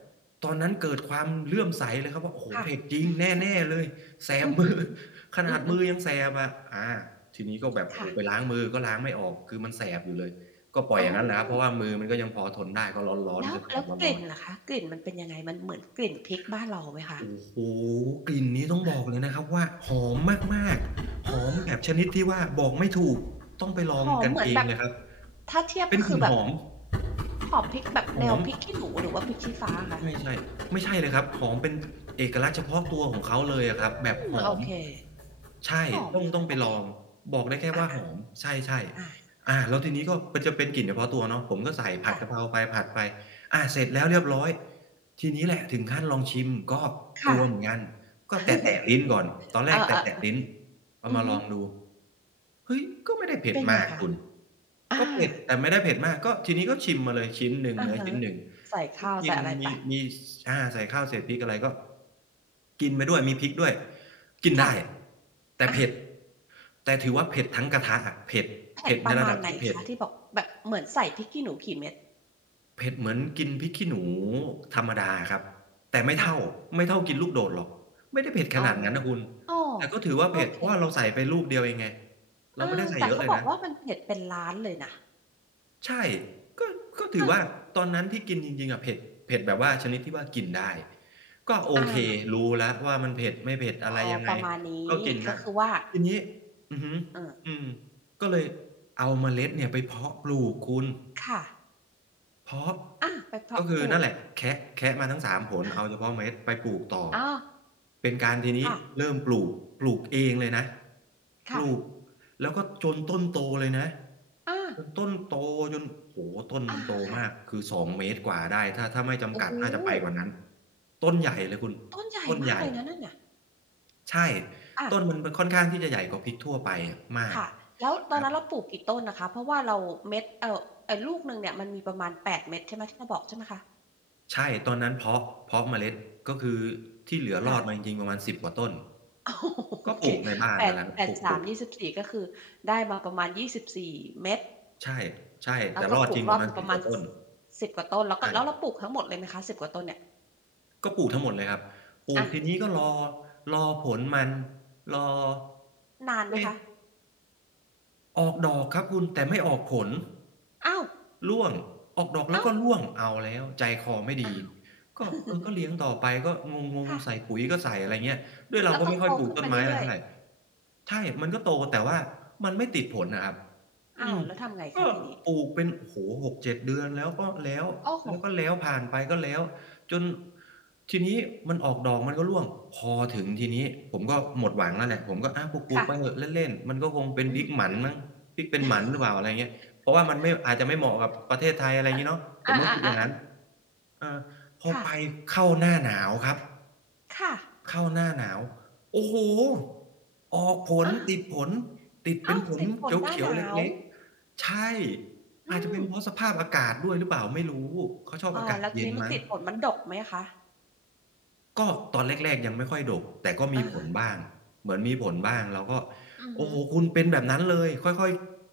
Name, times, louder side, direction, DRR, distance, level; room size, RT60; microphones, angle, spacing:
voice 1, 0.4-7.1 7.3-10.3 10.7-14.2 17.2-23.3 23.6-24.9 25.9-26.6 28.2-28.4 30.0-30.4 30.7-31.9 32.2-34.7 35.6-36.9 37.2-39.2 39.4-44.6 45.2-47.0 47.3-47.9 48.3-50.4 51.0-51.7 52.7-54.2 55.0-58.4 59.0-61.8 62.8-64.2 64.4-64.8 65.6-65.9 66.6-68.5 68.8-69.8 72.8-75.5 75.9-77.7 78.1-79.3 79.8-82.0 82.6-83.4 85.8-86.3 86.6-87.5 87.7-89.0 89.3-90.8 91.2-94.4 94.9-95.4 95.9-96.2 96.7-97.1 97.4-97.7 98.2-98.6 99.0-101.0 102.5-102.8 103.6-107.2 108.0-110.7 111.5-111.8 112.4-114.0 114.8-120.3 121.0-121.8 122.3-122.7 124.1-127.4 128.1-128.2 134.3-136.0 136.2-136.8 137.1-138.8 139.8-140.9 141.3-141.4 144.8-145.1 145.4-146.5 146.8-147.1 148.2-148.3 150.8-153.1 153.5-154.5 154.9-155.4 156.3-156.5 158.1-160.1 161.2-161.6 162.0-164.4 165.0-170.0 170.9-172.1 172.4-173.4 174.0-174.3 174.7-177.8 178.1-180.2 180.5-180.6 180.9-188.0 188.4-189.5 189.9-192.2 192.5-193.1 194.0-194.2 194.6-196.4 197.7-198.5 198.9-199.7 200.3-201.7 202.0-203.7 204.4-205.0 205.5-209.2 211.6-214.3 214.6-218.2, right 3 dB, 60° right, 7 dB, 1.1 m, -28 dB
voice 2, 11.0-11.6 13.4-17.2 18.8-19.0 21.3-21.7 24.0-24.6 25.5-26.3 27.4-30.0 33.7-35.0 35.9-36.4 36.7-36.8 37.7-38.0 38.9-39.2 42.1-42.2 47.2-47.5 48.3-48.8 49.7-50.0 51.1-51.4 53.5-54.0 54.9-55.3 57.8-58.2 58.7-59.8 64.6-64.7 65.7-65.9 68.8-70.0 70.3-71.9 76.2-76.3 78.6-79.0 79.5-79.9 80.3-80.8 82.6-85.0 87.2-87.3 91.8-92.1 93.9-95.8 97.1-97.3 101.2-101.5 103.0-103.2 103.5-104.0 105.6-105.8 107.1-107.4 108.6-108.8 111.5-111.7 114.5-114.8 116.7-117.3 119.3-120.0 121.9-123.1 124.8-124.9 127.3-127.5 127.8-130.6 130.9-133.6 137.4-137.6 139.3-144.4 145.8-145.9 146.1-146.8 147.5-149.9 152.1-152.3 156.0-156.6 160.6-160.9 162.3-162.5 164.2-164.5 165.1-165.4 166.8-167.0 169.1-169.9 174.0-174.7 175.0-175.1 177.8-178.2 185.7-185.9 187.3-187.5 188.6-188.7 191.9-192.0 192.4-193.1 194.6-194.9 197.1-197.4 200.8-201.1 202.2-203.8 205.5-205.9 208.3-210.3 213.6-213.8 216.2-216.6, right 2 dB, 15° right, 4 dB, 0.5 m, -32 dB
sound 1, 19.8-35.9, equal, 85° left, 6.5 m, -38 dB
25.0 x 9.3 x 4.5 m, 0.89 s
head